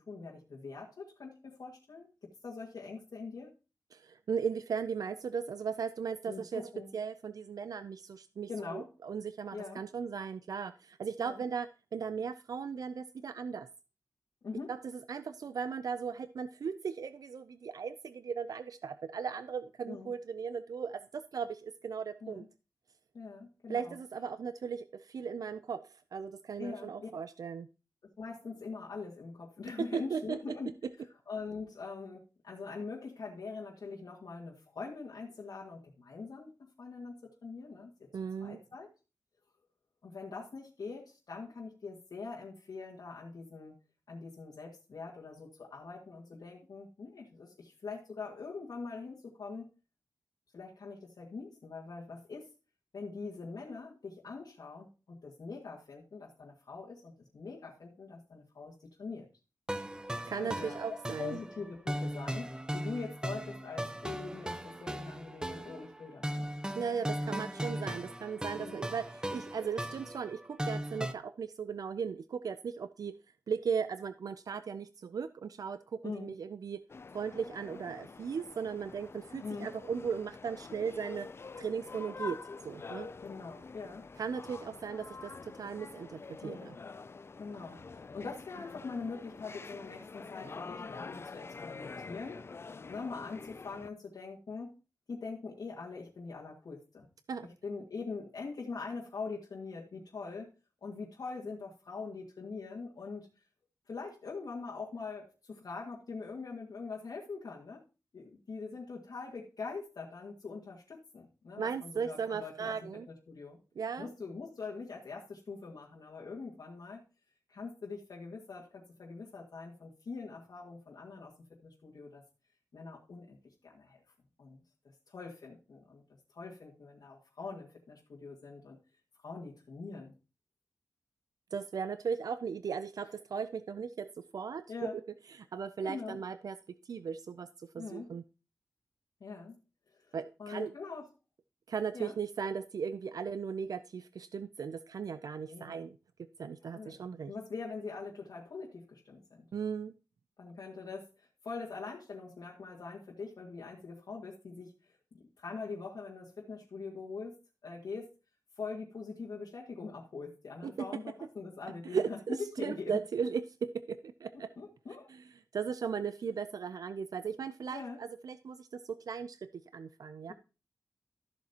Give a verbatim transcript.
tun, werde ich bewertet, könnte ich mir vorstellen. Gibt es da solche Ängste in dir? Inwiefern, wie meinst du das? Also was heißt, du meinst, dass es jetzt speziell von diesen Männern mich so, mich genau. so unsicher macht? Ja. Das kann schon sein, klar. Also ich glaube, wenn da, wenn da mehr Frauen wären, wäre es wieder anders. Mhm. Ich glaube, das ist einfach so, weil man da so, halt, man fühlt sich irgendwie so wie die Einzige, die dann da angestarrt wird. Alle anderen können mhm. cool trainieren und du, also das, glaube ich, ist genau der Punkt. Ja, genau. Vielleicht ist es aber auch natürlich viel in meinem Kopf. Also das kann ich mir ja, schon auch ja. vorstellen. Das ist meistens immer alles im Kopf der Menschen. Und ähm, also eine Möglichkeit wäre natürlich nochmal eine Freundin einzuladen und gemeinsam mit einer Freundin dann zu trainieren, ne? Das ist jetzt mhm. zu zweit seid. Und wenn das nicht geht, dann kann ich dir sehr empfehlen, da an diesem, an diesem Selbstwert oder so zu arbeiten und zu denken, nee, das ist ich vielleicht sogar irgendwann mal hinzukommen, vielleicht kann ich das ja genießen, weil, weil was ist, wenn diese Männer dich anschauen und das mega finden, dass da eine Frau ist und das mega finden, dass da eine Frau ist, die trainiert. Kann natürlich auch sein. Positive Punkte sagen, die du jetzt deutest als ja, ja, das kann man schon sein. Das kann sein, dass man, weil ich, also das stimmt schon, ich gucke jetzt nämlich da auch nicht so genau hin. Ich gucke jetzt nicht, ob die Blicke, also man, man starrt ja nicht zurück und schaut, gucken mhm. die mich irgendwie freundlich an oder fies, sondern man denkt, man fühlt sich mhm. einfach unwohl und macht dann schnell seine Trainingsrunde und geht. So, ja, ne? Genau. Ja. Kann natürlich auch sein, dass ich das total missinterpretiere. Ja. Genau. Und das wäre einfach mal eine Möglichkeit, jetzt in der nächsten Zeit zu experimentieren, ne, mal anzufangen zu denken, die denken eh alle, ich bin die Allercoolste. Ich bin eben endlich mal eine Frau, die trainiert, wie toll. Und wie toll sind doch Frauen, die trainieren. Und vielleicht irgendwann mal auch mal zu fragen, ob die mir irgendwer mit irgendwas helfen kann. Ne? Die, die sind total begeistert, dann zu unterstützen. Ne? Meinst du, ich soll mal fragen? Ja? Musst du, musst du halt nicht als erste Stufe machen, aber irgendwann mal kannst du dich vergewissert, kannst du vergewissert sein von vielen Erfahrungen von anderen aus dem Fitnessstudio, dass Männer unendlich gerne helfen und das toll finden und das toll finden, wenn da auch Frauen im Fitnessstudio sind und Frauen, die trainieren. Das wäre natürlich auch eine Idee. Also ich glaube, das traue ich mich noch nicht jetzt sofort, ja. aber vielleicht ja. dann mal perspektivisch sowas zu versuchen. Ja. Weil kann, genau. kann natürlich ja. nicht sein, dass die irgendwie alle nur negativ gestimmt sind. Das kann ja gar nicht ja. sein. Das gibt es ja nicht, da hast du schon recht. Was wäre, wenn sie alle total positiv gestimmt sind? Mhm. Dann könnte das voll das Alleinstellungsmerkmal sein für dich, weil du die einzige Frau bist, die sich dreimal die Woche, wenn du ins Fitnessstudio geholst, äh, gehst, voll die positive Bestätigung abholst. Die anderen Frauen verpassen das alle. Die das stimmt natürlich. Das ist schon mal eine viel bessere Herangehensweise. Ich meine, vielleicht, also vielleicht muss ich das so kleinschrittig anfangen, ja?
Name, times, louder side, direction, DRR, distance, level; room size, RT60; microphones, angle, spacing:
voice 1, 0.1-3.5 6.3-6.9 8.5-8.9 9.5-9.8 11.2-11.4 14.4-14.7 19.9-20.1 22.2-22.5 23.1-24.0 26.6-27.1 28.2-30.7 31.3-37.9 38.4-38.9 40.0-43.7 44.1-49.7 50.5-52.5 52.9-59.3 60.4-60.8 61.2-66.5 68.6-68.8 76.0-76.3 79.4-79.7 83.2-84.0 86.4-86.7 87.4-94.8 95.1-97.1 97.6-100.5 100.8-103.3 103.9-107.8 108.1-112.8 113.1-113.6 114.0-117.0 117.5-121.3 121.6-122.2 122.7-124.0 124.4-124.6 125.1-126.0 126.3-128.8 129.2-130.1 134.7-135.0 135.8-136.2 137.8-138.1 139.2-139.6 139.9-140.1 140.4-141.1 141.9-142.1 145.4-145.7 146.7-147.0 147.3-149.5 150.4-157.4 157.6-158.1 158.6-163.0 164.6-165.1 167.7-168.0, left 4 dB, 75° left, -3 dB, 1.8 m, -43 dB
voice 2, 3.9-6.6 6.9-13.7 14.7-22.5 23.7-27.7 29.8-30.6 38.1-38.6 60.3-61.4 66.8-73.1 73.5-76.8 77.1-81.3 81.6-82.4 82.6-83.1 84.2-86.8 97.3-97.5 111.6-113.1 113.8-114.1 131.5-134.6 134.9-135.0 135.3-136.6 136.8-138.2 140.1-140.7 141.7-146.0 146.4-147.3 149.5-149.9 160.6-160.7 161.8-164.5 165.1-165.3 165.5-170.3, right 6 dB, 75° right, 13 dB, 0.4 m, -37 dB
sound 1, 59.7-71.1, right 1 dB, 10° right, 0.7 m, -38 dB
sound 2, 76.9-93.9, left 4 dB, 40° left, 0.4 m, -46 dB
13.5 x 7.2 x 2.8 m, 0.32 s
wide cardioid pair, 80°, 6 cm